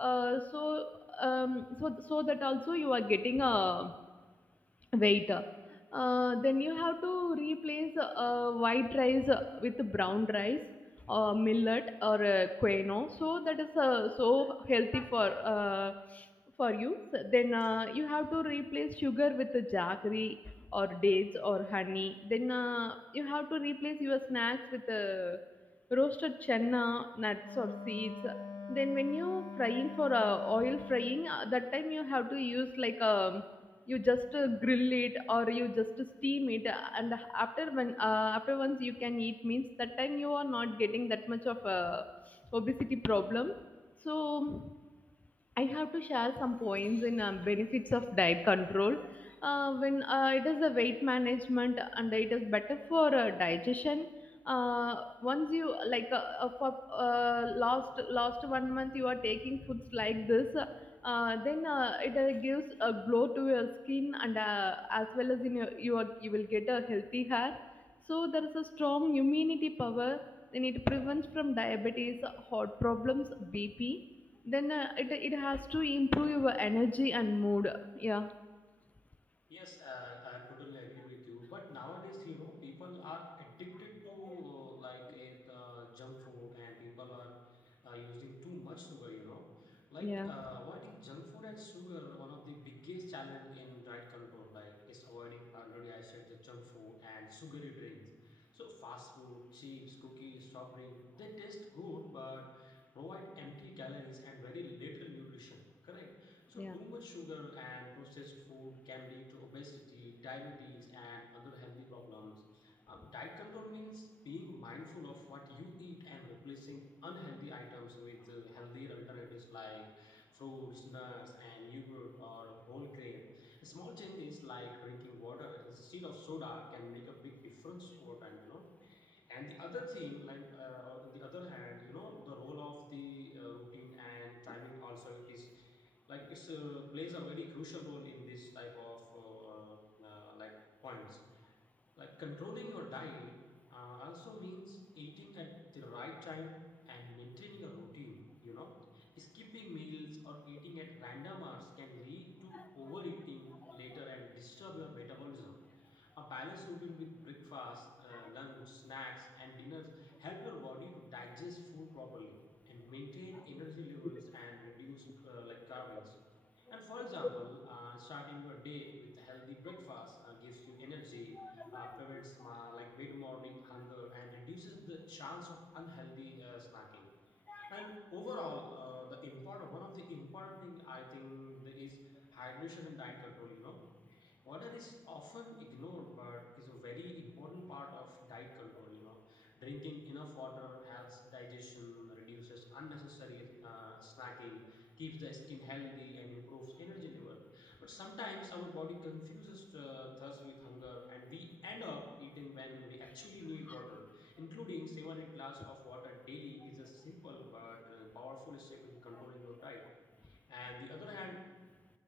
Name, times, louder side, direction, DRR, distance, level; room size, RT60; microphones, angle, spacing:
voice 1, 0.0-3.9 4.9-5.4 5.7-10.6 11.1-16.3 16.6-20.4 20.7-25.4 25.9-28.3 28.7-33.4 33.9-43.5 44.0-44.7 45.6-54.1 54.5-60.7 61.0-67.5 68.1-70.2 70.5-74.0 74.4-78.3 90.0-90.3 106.6-106.7 171.4-171.8 177.5-177.7, left 2 dB, 20° left, 10 dB, 0.5 m, -32 dB
Wind instrument woodwind instrument, 27.4-31.3, left 5 dB, 65° left, 1.6 m, -44 dB
voice 2, 79.5-140.5 140.8-141.5 142.0-143.4 143.7-146.6 146.9-162.4 162.7-166.2 166.6-177.1 177.5-183.8 184.1-209.8 210.2-211.4, left 3 dB, 85° left, 0 dB, 2.7 m, -49 dB
17.0 x 16.0 x 3.4 m, 1.4 s
wide cardioid pair, 100°, 8 cm